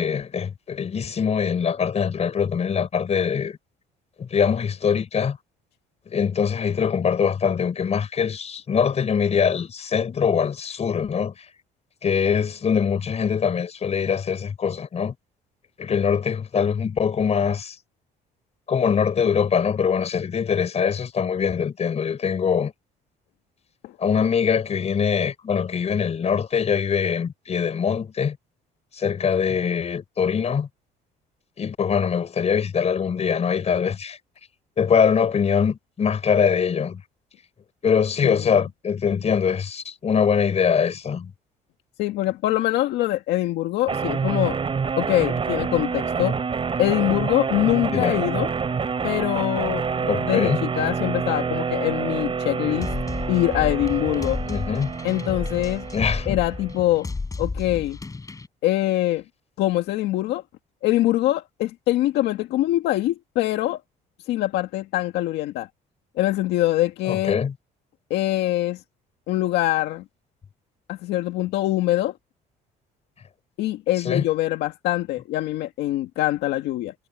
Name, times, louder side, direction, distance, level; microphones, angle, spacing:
voice 1, 0.0-3.6 4.2-5.4 6.1-11.3 12.0-15.1 15.8-17.8 18.7-22.7 24.0-28.4 28.9-30.7 31.6-34.2 34.8-37.0 37.8-41.3 47.9-48.2 50.1-50.6 54.4-54.9 55.9-56.4 67.1-67.5 74.0-74.2, left 7 dB, 40° left, 5.4 m, -23 dB
voice 2, 38.2-38.6 42.0-44.6 45.0-46.4 46.8-48.5 49.0-52.9 53.3-54.4 55.0-55.9 56.3-57.1 57.4-58.0 58.6-59.2 59.6-60.4 60.8-63.8 64.3-65.7 66.2-67.4 68.1-68.8 69.3-70.0 70.9-72.1 73.6-76.9, left 15 dB, 85° left, 1.8 m, -23 dB
sound 1, 43.9-56.9, right 5 dB, 35° right, 3.4 m, -27 dB
sound 2, 52.8-58.5, left 3 dB, 20° left, 5.3 m, -32 dB
cardioid pair, 110°, 17 cm